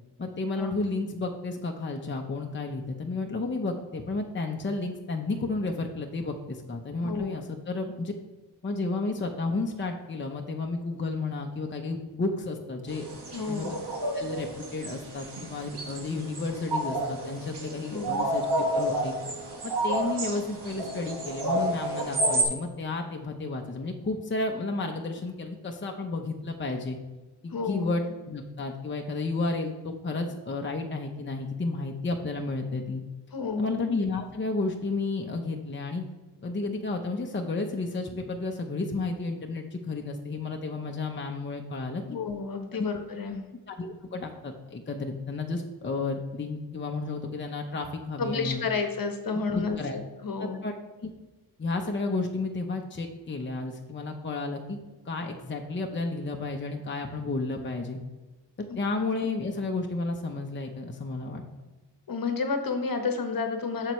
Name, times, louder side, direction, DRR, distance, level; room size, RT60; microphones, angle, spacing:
voice 1, 0.2-8.1 8.6-13.0 13.5-13.7 14.1-19.2 19.6-27.0 27.4-33.0 33.6-36.0 36.4-42.0 43.7-48.6 49.5-50.0 50.4-50.7 51.0-51.1 51.6-54.8 55.1-58.0 58.6-61.4, left 3 dB, 30° left, 2 dB, 0.7 m, -32 dB
voice 2, 7.0-7.4 13.3-13.7 17.9-18.2 27.5-27.9 33.3-33.7 42.1-43.4 48.2-50.6 58.7-58.8 62.1-63.9, left 4 dB, 55° left, 6 dB, 1.1 m, -31 dB
sound 1, 12.9-22.4, right 1 dB, 75° right, 1.6 m, -30 dB
9.2 x 6.7 x 3.1 m, 1.2 s
wide cardioid pair, 95°, 41 cm